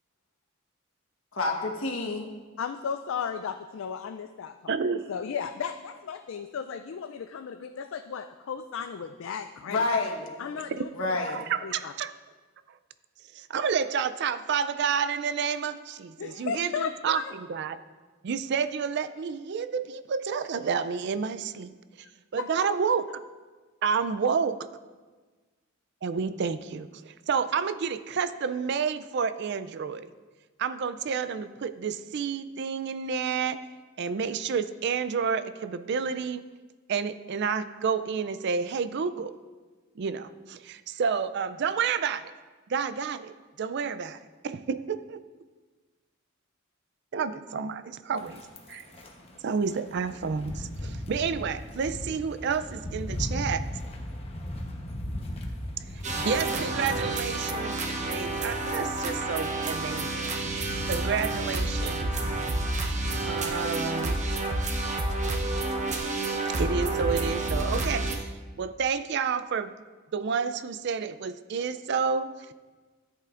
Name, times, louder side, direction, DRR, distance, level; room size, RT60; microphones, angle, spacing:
voice 1, 1.3-2.3 9.7-10.5 10.9-11.4, left 3 dB, 85° left, 1 dB, 1.3 m, -28 dB
voice 2, 2.6-4.8 5.1-9.8 10.4-10.9 11.6-11.9 16.2-17.3 22.4-22.7, left 6 dB, 70° left, 8 dB, 0.4 m, -35 dB
voice 3, 4.7-5.1 10.5-10.8 11.3-12.1 13.3-17.8 18.2-21.7 22.3-23.1 23.8-24.7 26.0-30.1 30.6-33.7 34.0-36.4 36.9-39.3 40.0-42.3 42.7-44.2 44.4-45.2 47.1-48.4 48.7-48.9 49.4-53.6 55.9-60.3 60.9-62.1 63.2-64.2 66.6-68.3 68.6-69.7 70.1-72.5, right 6 dB, 55° right, 13 dB, 0.4 m, -30 dB
sound 1, 48.2-63.5, left 1 dB, 30° left, 0.9 m, -38 dB
sound 2, 56.0-68.2, right 2 dB, 35° right, 0.8 m, -29 dB
13.5 x 8.3 x 2.5 m, 1.3 s
head